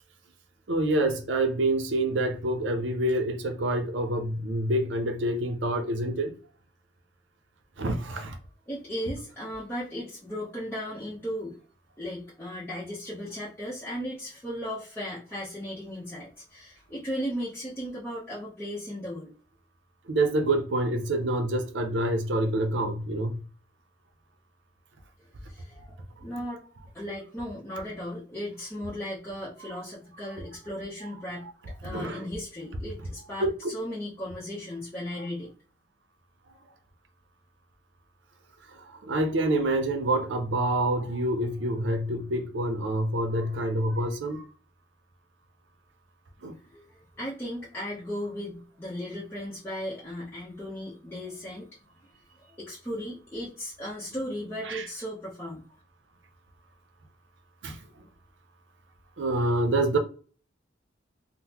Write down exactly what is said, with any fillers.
Oh yes, I've been seeing that book everywhere. It's a quite of a big undertaking thought, isn't it? It is, uh, but it's broken down into like uh, digestible chapters and it's full of fa- fascinating insights. It really makes you think about our place in the world. That's the good point. It's not just a dry historical account, you know. Not like, no, not at all. It's more like a philosophical exploration wrapped uh, in history. It sparked so many conversations when I read it. I can imagine. What about you if you had to pick one uh, for that kind of a person? I think I'd go with The Little Prince by uh, Anthony de Saint Exupéry. It's a story, but it's so profound. Uh, that's the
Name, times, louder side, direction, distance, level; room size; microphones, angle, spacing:
voice 1, 0.7-6.3 7.8-8.4 20.1-23.4 31.8-32.3 33.4-33.7 38.7-44.4 46.4-46.5 54.6-54.9 57.6-57.8 59.2-60.0, right 1 dB, 65° right, 0.6 m, -27 dB
voice 2, 8.7-11.6 12.0-19.3 25.5-26.6 26.9-31.5 31.8-35.5 46.7-46.8 47.2-51.7 52.0-55.6, equal, 15° left, 0.8 m, -36 dB
3.7 x 2.1 x 2.9 m
head